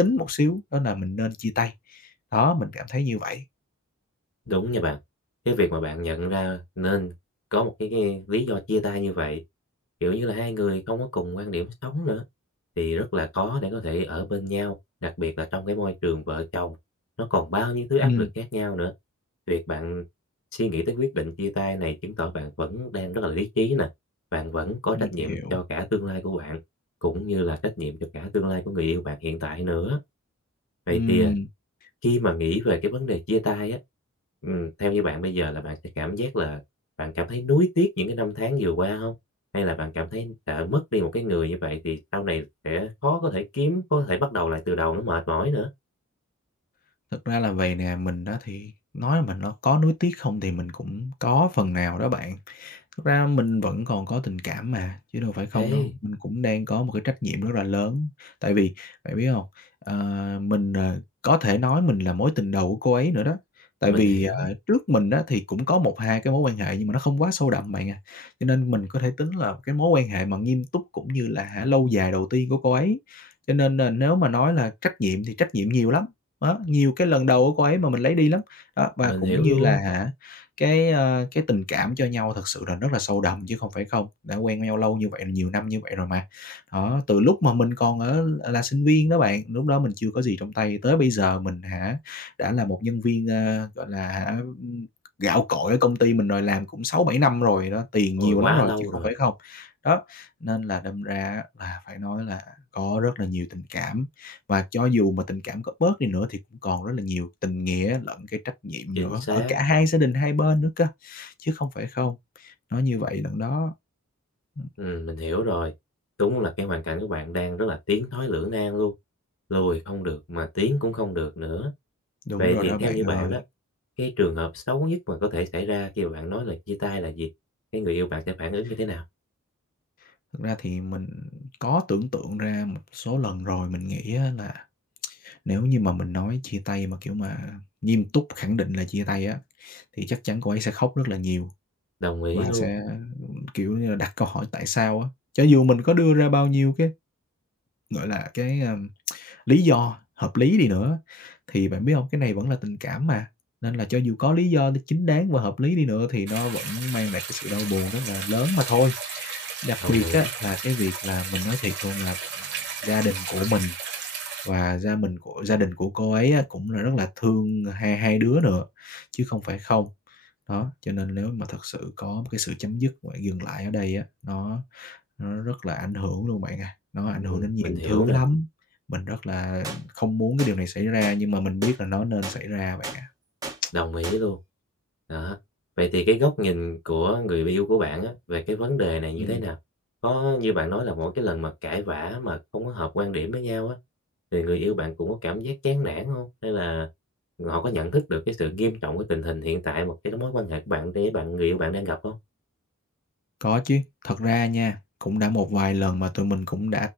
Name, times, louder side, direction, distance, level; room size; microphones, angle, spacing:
voice 1, 0.0-1.7 2.3-3.4 18.0-18.3 24.9-25.6 30.9-31.5 47.1-52.8 53.0-59.5 59.9-63.4 63.8-76.1 76.4-94.9 95.2-98.7 99.0-108.3 108.6-112.2 112.7-113.7 114.6-114.7 122.3-123.3 130.4-131.2 131.6-134.6 135.2-141.5 142.3-145.1 145.3-146.9 147.9-153.3 153.6-162.2 162.8-164.2 164.5-169.9 170.5-178.5 178.9-183.1 183.6-183.7 189.2-189.4 203.4-206.9, left 3 dB, 40° left, 0.5 m, -24 dB
voice 2, 4.5-5.0 5.4-7.1 7.5-9.4 10.0-12.2 12.8-14.7 15.0-16.8 17.2-18.9 19.5-20.0 20.5-23.9 24.3-26.6 27.0-30.0 30.9-31.3 32.0-33.8 34.4-36.6 37.0-39.1 39.5-45.7 55.5-55.9 63.9-64.5 79.0-79.8 98.2-99.1 108.9-109.6 114.8-115.7 116.2-118.9 119.5-121.7 122.4-123.4 124.0-127.3 127.7-129.0 142.0-142.7 159.8-160.3 177.2-178.2 183.7-184.4 185.1-185.4 185.8-189.6 190.0-193.8 194.3-196.9 197.4-202.2, left 2 dB, 65° left, 1.2 m, -26 dB
sound 1, 156.3-164.5, right 6 dB, 50° right, 1.1 m, -34 dB
sound 2, 179.6-179.8 180.4-180.5 181.0-181.2 181.6-181.8 182.2-182.4 182.8-183.0 183.4-183.6 184.0-184.2, right 3 dB, 15° right, 0.7 m, -34 dB
5.6 x 2.5 x 2.5 m
head